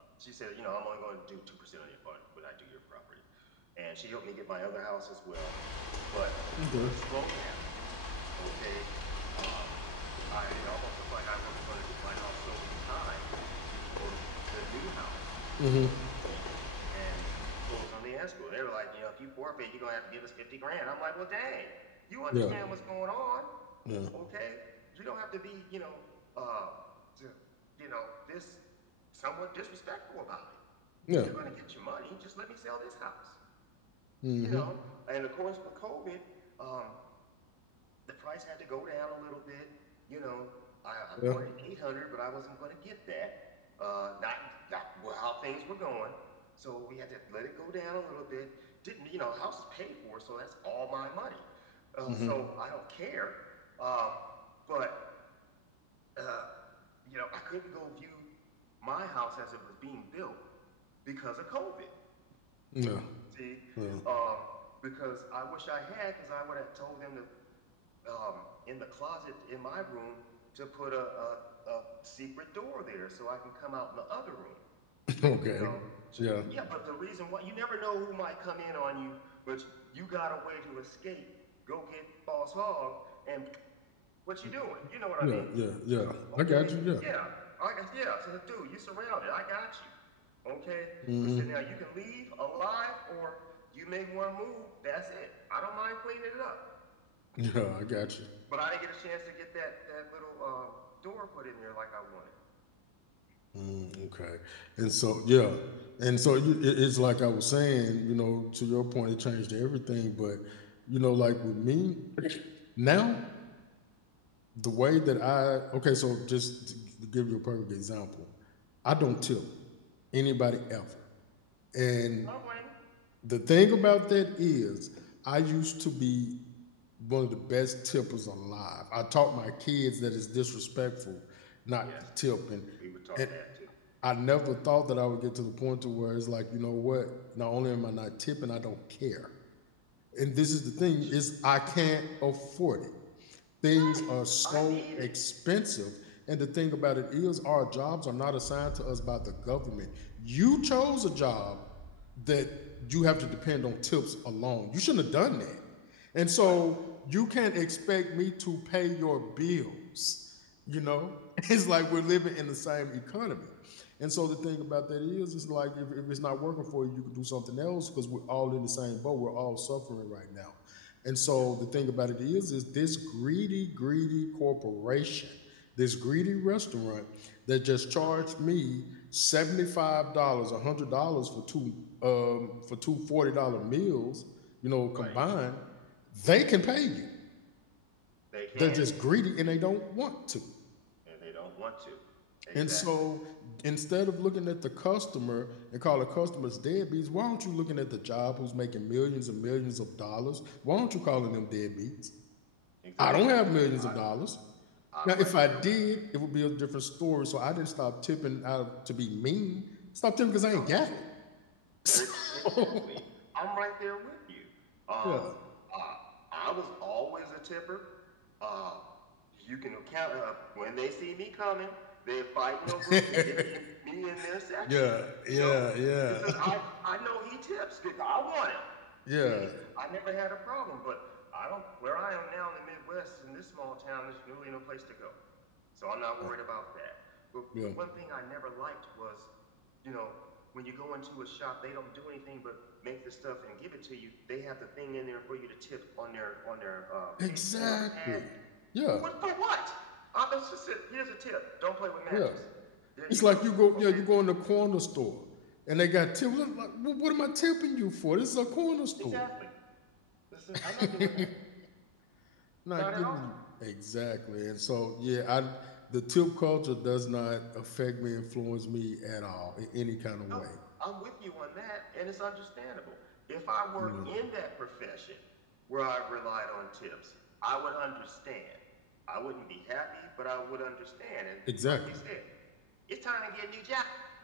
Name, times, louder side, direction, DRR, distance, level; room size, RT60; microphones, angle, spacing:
voice 1, 0.2-3.5 3.8-5.5 6.1-6.4 6.8-7.7 8.4-8.9 9.3-9.8 10.3-13.3 13.7-14.2 14.5-15.3 15.8-16.4 16.9-17.3 17.6-21.7 22.1-23.5 24.1-24.6 24.9-26.0 26.3-26.8 27.2-27.4 27.8-28.6 29.1-30.6 31.2-33.3 34.4-34.8 35.1-36.2 36.6-36.9 38.1-39.7 40.1-40.5 40.8-43.3 43.8-46.1 46.6-53.4 53.8-54.2 54.7-54.9 56.2-56.5 57.1-58.3 58.8-60.4 61.1-61.9 63.3-64.5 64.8-67.3 68.0-70.2 70.5-74.6 75.5-75.8 76.1-79.7 79.9-81.3 81.7-83.0 83.3-83.5 84.3-85.5 85.9-86.7 87.0-87.3 87.6-89.9 90.4-91.0 91.2-93.4 93.7-96.6 97.9-98.1 98.5-100.8 101.0-102.3 122.2-122.7 131.8-132.0 132.8-133.7 141.0-141.1 143.8-144.0 144.4-145.1 156.4-156.6 171.4-171.5 178.0-178.3 185.0-185.2 188.3-188.8 191.1-192.0 192.5-192.9 202.8-203.2 203.8-204.0 204.9-205.7 210.5-210.7 211.9-213.0 213.3-214.5 214.9-215.3 215.7-216.0 216.3-217.8 218.4-218.8 219.3-221.8 222.1-224.9 225.3-225.7 226.1-228.6 229.2-229.5 229.8-235.2 235.8-237.0 237.3-239.3 239.8-240.2 240.5-242.6 242.8-248.2 249.0-249.8 250.1-252.2 253.0-253.4 253.9-254.0 259.0-259.5 260.3-261.3 262.8-263.3 270.3-270.5 270.8-275.2 275.7-277.1 277.4-278.6 279.1-282.2 282.9-283.8, right 6 dB, 65° right, 7 dB, 1.3 m, -40 dB
sound 1, 5.3-17.8, left 2 dB, 40° left, 2.5 m, -39 dB
voice 2, 6.6-6.9 15.6-15.9 22.3-22.5 23.9-24.1 31.1-31.3 34.2-34.6 41.2-41.4 52.1-52.3 62.7-63.1 63.8-64.0 75.1-75.7 76.2-76.5 85.2-87.0 91.1-91.5 97.4-98.3 103.5-105.6 106.0-112.5 112.8-113.2 114.6-118.3 118.8-119.4 120.1-120.9 121.7-122.3 123.2-124.8 125.2-126.3 127.0-131.9 132.2-132.6 133.2-133.3 134.0-139.3 140.1-142.9 143.2-143.4 143.6-145.9 146.3-151.6 152.2-152.5 152.8-155.6 156.0-156.7 157.0-160.2 160.7-175.3 175.8-178.8 179.1-181.8 182.0-184.2 184.6-185.6 186.1-187.1 188.6-190.5 192.5-195.5 195.7-201.9 203.0-204.4 205.1-209.6 210.0-211.0 211.8-212.8 215.0-215.3 222.9-223.4 224.2-224.3 224.7-226.3 229.1-229.6 236.2-236.3 237.5-237.7 247.2-248.2 248.7-249.0 252.1-252.3 253.1-255.2 255.7-259.2 260.5-261.3 262.7-263.3 263.6-270.5 273.8-274.0 281.5-281.8, left 9 dB, 75° left, 11 dB, 1.3 m, -30 dB
Wind, 148.4-153.9, right 2 dB, 35° right, 1.1 m, -45 dB
14.0 x 7.7 x 7.9 m, 1.3 s
omnidirectional pair, 2.1 m